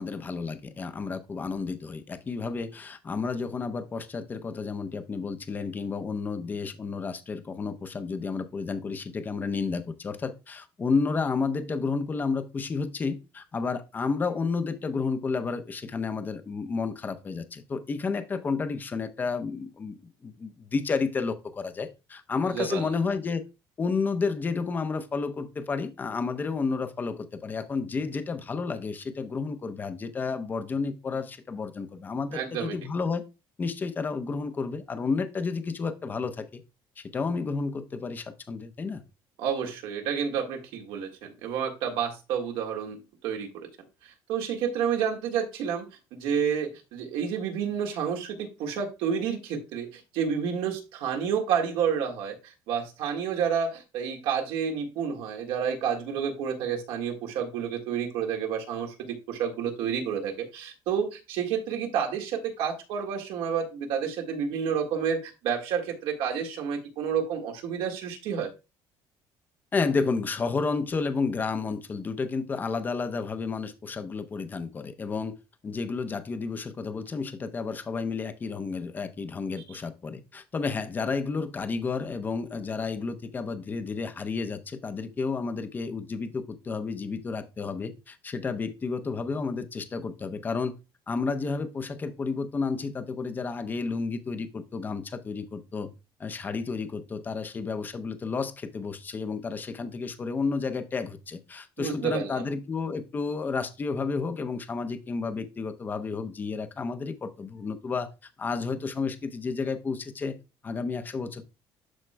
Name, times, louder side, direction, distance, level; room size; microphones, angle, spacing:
voice 1, 0.0-23.4 23.8-33.2 33.6-36.6 37.0-39.0 69.7-75.4 75.6-90.7 91.1-95.9 96.2-108.1 108.4-110.4 110.6-111.4, left 4 dB, 20° left, 0.6 m, -31 dB
voice 2, 22.5-22.9 32.3-32.7 39.4-43.7 44.0-45.9 46.2-68.5 101.8-102.3, right 7 dB, 80° right, 1.8 m, -30 dB
12.5 x 4.3 x 2.2 m
cardioid pair, 160°, 9 cm